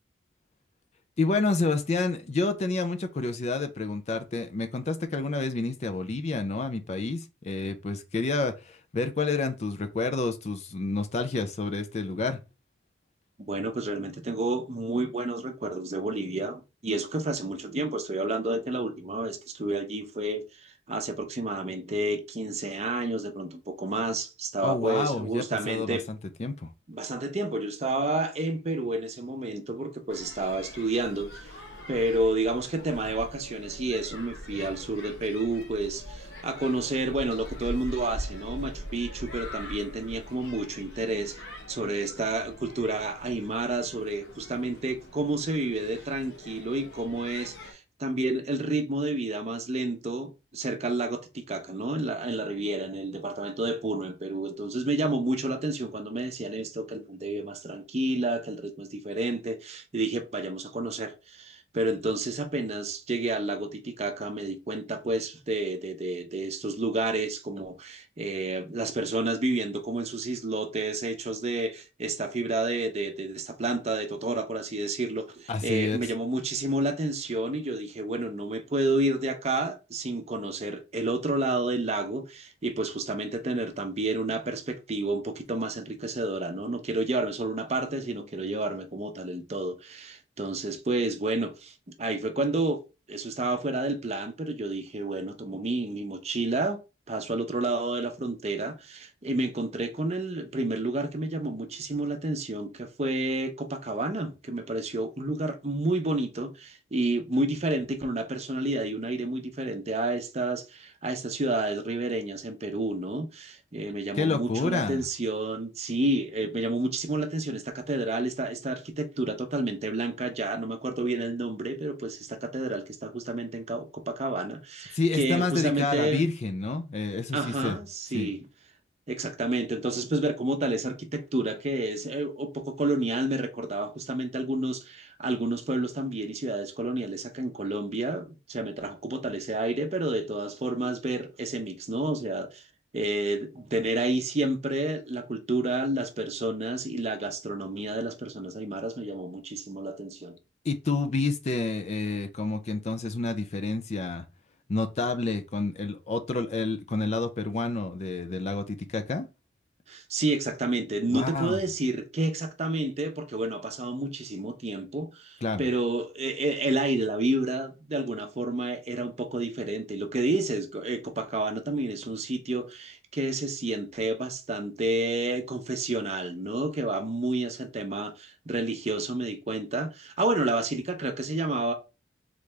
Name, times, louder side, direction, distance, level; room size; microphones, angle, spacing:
voice 1, 1.2-12.4 24.6-26.7 75.5-76.0 114.1-115.0 124.9-127.8 128.1-128.3 150.7-154.2 154.7-159.3 161.1-161.6 165.4-165.6, left 3 dB, 35° left, 0.4 m, -29 dB
voice 2, 13.5-26.0 26.9-31.5 31.9-41.4 41.7-92.8 93.1-96.8 97.1-126.2 127.3-128.4 129.1-142.6 142.9-150.3 159.9-181.7, right 2 dB, 35° right, 0.6 m, -30 dB
sound 1, 30.1-47.7, left 1 dB, 70° left, 1.2 m, -42 dB
3.8 x 3.3 x 3.2 m
head